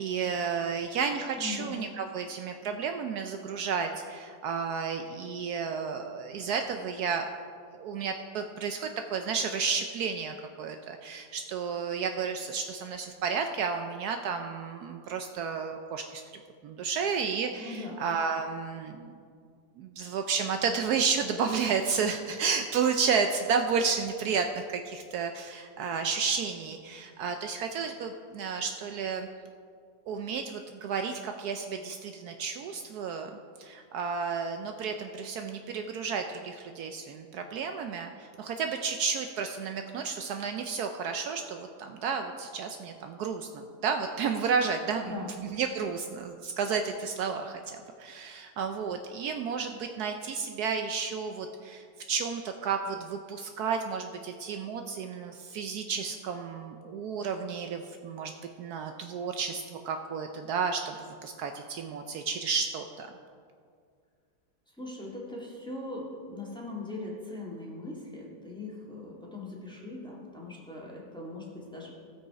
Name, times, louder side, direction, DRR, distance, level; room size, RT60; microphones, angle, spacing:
voice 1, 0.0-7.3 7.7-16.2 16.6-19.2 19.8-29.3 30.1-45.1 45.5-58.3 58.6-63.1, right 5 dB, 75° right, 6 dB, 1.1 m, -32 dB
voice 2, 1.3-1.8 17.6-18.0 45.0-45.3 64.8-72.0, left 2 dB, 5° left, -4 dB, 1.8 m, -40 dB
16.5 x 6.2 x 4.7 m, 2.2 s
omnidirectional pair, 1.8 m